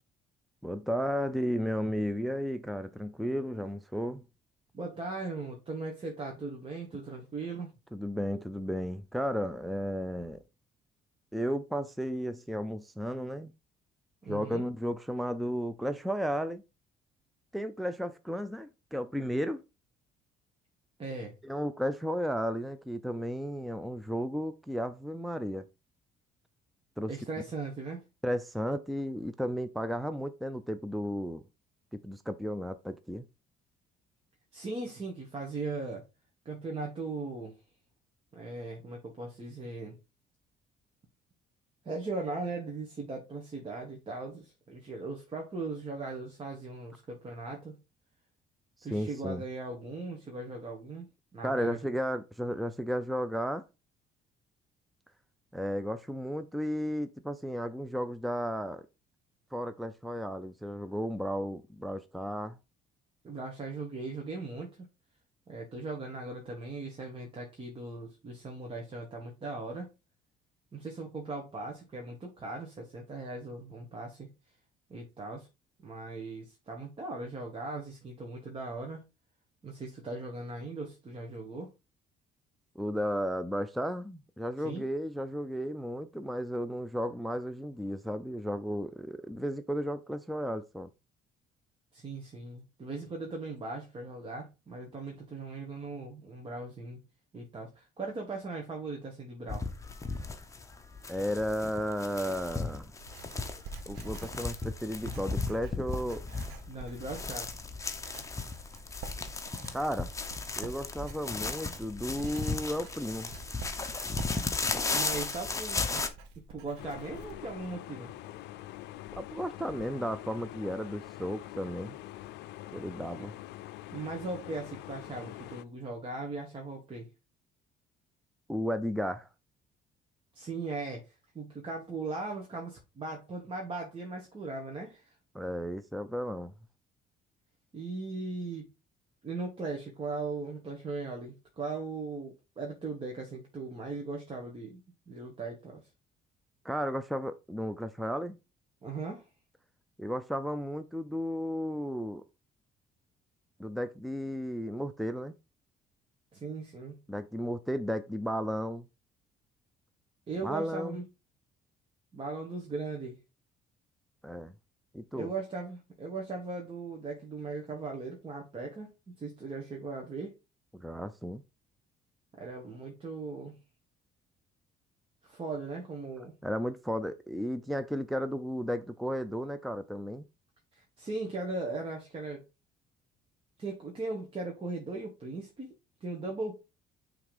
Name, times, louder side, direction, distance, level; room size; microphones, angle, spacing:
voice 1, 0.6-4.2 7.9-10.4 11.3-13.5 14.3-16.6 17.5-19.6 21.4-25.6 27.0-27.1 28.2-31.4 31.9-33.2 48.9-49.4 51.4-53.6 55.5-58.8 59.5-62.6 82.8-90.9 101.1-102.9 103.9-106.2 109.7-110.1 110.6-113.3 119.2-122.0 122.7-123.3 128.5-129.3 135.3-136.5 146.6-148.4 150.0-152.2 153.6-155.3 157.1-158.9 160.4-161.0 164.2-164.5 164.9-165.3 170.7-171.4 176.4-180.2, equal, ahead, 0.5 m, -34 dB
voice 2, 4.7-7.7 14.2-14.6 21.0-21.3 27.1-28.0 34.5-36.0 36.5-37.6 38.3-40.0 41.9-47.8 48.8-51.9 63.2-64.9 65.5-69.9 70.7-74.3 74.9-75.5 75.8-79.0 79.6-81.7 84.6-84.8 91.9-97.0 97.3-99.6 106.7-107.5 114.9-116.1 116.5-118.1 123.2-123.3 123.9-127.1 130.3-131.0 131.4-135.1 137.7-138.7 139.2-144.8 145.1-145.8 148.8-149.2 156.3-156.9 160.3-161.0 162.1-163.2 165.1-168.9 169.2-170.3 172.4-173.6 175.2-176.3 180.7-182.4 183.6-185.7 186.0-186.6, right 3 dB, 30° right, 1.7 m, -38 dB
sound 1, 99.5-116.1, left 4 dB, 20° left, 0.9 m, -36 dB
Writing, 102.9-117.7, right 4 dB, 90° right, 1.1 m, -48 dB
sound 2, 116.8-125.6, left 15 dB, 80° left, 0.5 m, -45 dB
5.9 x 3.6 x 5.0 m
cardioid pair, 110°, 17 cm